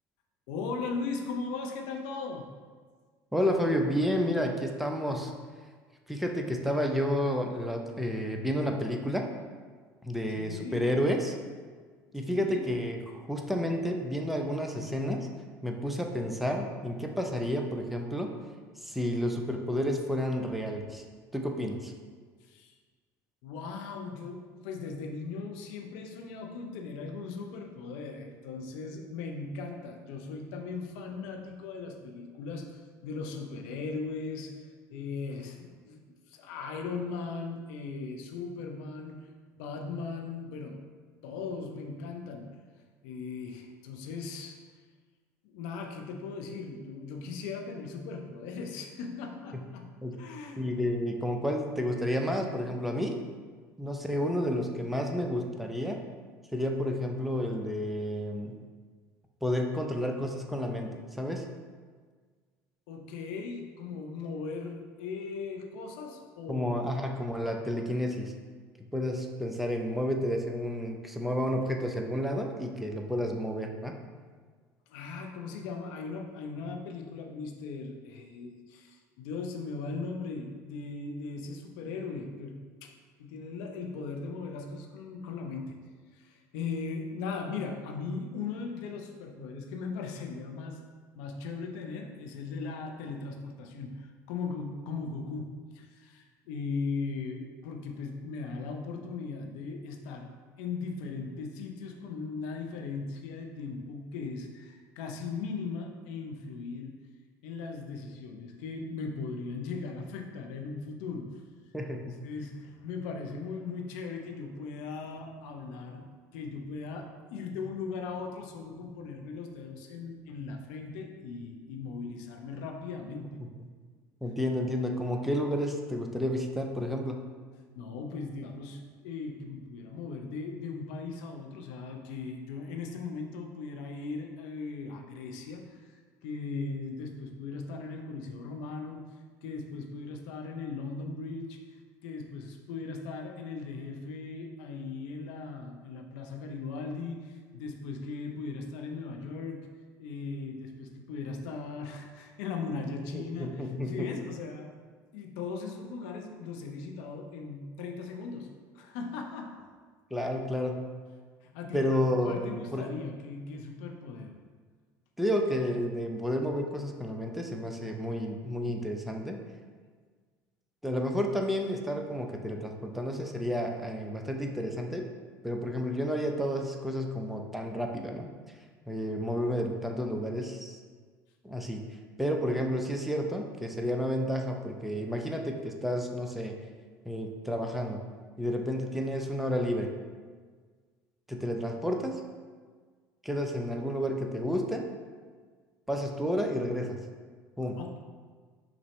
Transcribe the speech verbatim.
Hola Luis, ¿cómo vas? ¿Qué tal todo? Hola Fabio, bien, mira, aquí estamos. Fíjate que estaba yo la ot- eh, viendo una película de Sí. superhéroes y fíjate que justamente viendo algunas escenas me puse a pensar en qué pasaría, por ejemplo, si los superpoderes fueran reales. ¿Tú qué opinas? Wow, yo pues desde niño siempre he soñado con tener algún superpoder, entonces me encanta. Yo soy también fanático de las películas de los superhéroes, eh, Iron Man, eh, Superman, Batman, bueno, todos me encantan. Eh, entonces, nada, ¿qué te puedo decir? Yo, yo quisiera tener superpoderes. Ok. ¿Y de como cuál te gustaría más? Por ejemplo, a mí, no sé, uno de los que más me gustaría sería, por ejemplo, el de poder controlar cosas con la mente, ¿sabes? Ok, como mover eh, cosas Como, o... ajá, como la telequinesis, que puedas pensar en muévete hacia un, que se mueva un objeto hacia algún lado y que lo puedas mover, ¿no? Ah, ¿cómo se llama? Hay una, hay una película, Mister eh, Dios, se me va el nombre de, de ese superhéroe que, que tiene la- el poder de mover las cosas con, con la mente. Eh, nada, mira, a mí uno de, de los superpoderes que me parecería más, más chévere tener es el de la teletransportación, como, Go- como Goku. Eh, porque pues me da la oportunidad de estar en diferentes sitios con una diferencia de tiempo que es casi mínima e influir en las decisiones que me podrían llegar a afectar en un futuro. Entonces, me parece muy, muy chévere que yo pueda hablar, que yo pueda ir de un lugar a otro solo con ponerme los dedos en, en la frente y, y movilizarme rápidamente. Entiendo, entiendo. ¿Cómo qué lugares te gustaría visitar, por ejemplo? No, pues digamos eh, que me pudiera mover de, de un país a otro, o sea, que yo en este momento pudiera ir eh, a Grecia, que después pudiera estar en el Coliseo Romano, que después pudiera estar en el London Bridge, que después pudiera estar en el D F, ahí en la, en la Plaza Garibaldi, después que pudiera estar en Nueva York, eh, después que pudiera estar en la muralla china, ¿sí ves? O sea, y todos esos lugares los he visitado en treinta segundos. Claro, claro. ¿A ti cuál, cuál te Pero, por, gustaría? ¿Qué, qué superpoder? te digo que el de poder mover cosas con la mente se me hace muy, muy interesante. A lo mejor también estar como que teletransportándose sería eh, bastante interesante, pero por ejemplo, yo no haría todas esas cosas como tan rápido, ¿no? Eh, moverme de tantos lugares así. Pero por ejemplo, sí es cierto que sería una ventaja porque imagínate que estás, no sé, eh, trabajando y de repente tienes una hora libre. Te teletransportas, quedas en algún lugar que te guste, pasas tu hora y regresas. ¡Pum!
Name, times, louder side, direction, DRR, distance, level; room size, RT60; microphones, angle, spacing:
voice 1, 0.5-2.6 10.3-10.8 12.1-12.6 22.4-22.7 23.4-36.0 36.3-39.3 39.6-40.8 41.2-42.6 43.0-44.6 45.4-49.9 50.2-50.7 62.9-66.6 74.9-82.9 83.2-85.8 86.1-90.8 91.1-100.3 100.6-106.9 107.4-111.4 112.2-116.1 116.3-123.4 127.8-139.1 139.4-141.6 142.0-149.7 150.0-154.7 155.1-159.6 161.4-162.0 162.3-164.3 197.8-198.0, left 4 dB, 75° left, 3 dB, 0.6 m, -38 dB
voice 2, 3.3-5.3 6.1-9.3 10.0-11.4 12.1-15.3 15.6-18.3 18.8-21.0 21.3-21.9 49.5-49.6 50.0-50.2 50.6-53.2 53.8-56.0 56.5-58.6 59.4-61.5 66.5-68.3 68.9-74.0 111.7-112.2 124.2-127.3 153.1-154.1 160.1-160.8 161.7-162.9 165.2-169.4 170.8-175.1 175.4-178.3 178.9-180.8 181.4-181.8 182.2-186.6 187.1-188.0 188.4-189.9 191.3-192.2 193.2-194.9 195.9-197.0 197.6-197.8, equal, ahead, 2 dB, 0.6 m, -31 dB
5.8 x 2.7 x 3.2 m, 1.5 s
hypercardioid pair, 75°, 9 cm